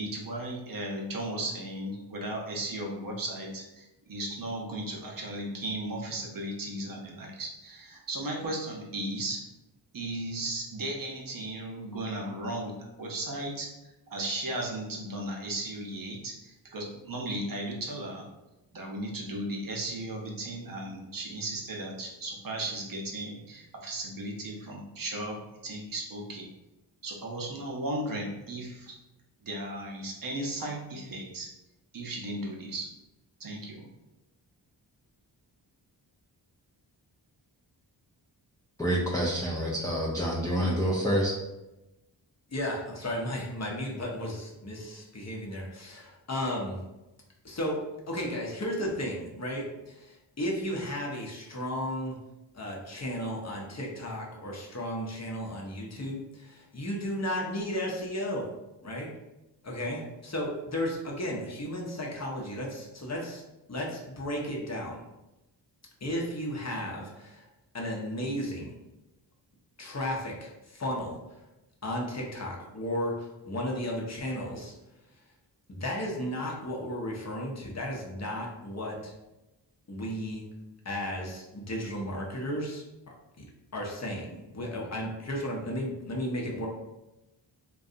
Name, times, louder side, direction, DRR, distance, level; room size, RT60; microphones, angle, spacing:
voice 1, 0.0-9.5 9.9-13.7 14.1-18.3 18.7-26.5 27.0-29.0 29.4-31.5 31.9-32.9 33.4-33.9, right 1 dB, 50° right, -1 dB, 0.7 m, -36 dB
voice 2, 38.8-41.4, equal, 10° left, -5 dB, 0.4 m, -27 dB
voice 3, 42.5-46.8 47.4-47.8 48.1-52.2 52.5-58.5 58.8-59.1 59.6-63.4 63.7-65.0 66.0-67.5 67.7-68.8 69.8-71.2 71.8-74.7 75.7-79.1 79.9-80.4 80.8-82.8 83.4-83.5 83.7-86.7, equal, 35° left, -1 dB, 0.8 m, -34 dB
2.6 x 2.3 x 2.5 m, 0.98 s
cardioid pair, 50°, 44 cm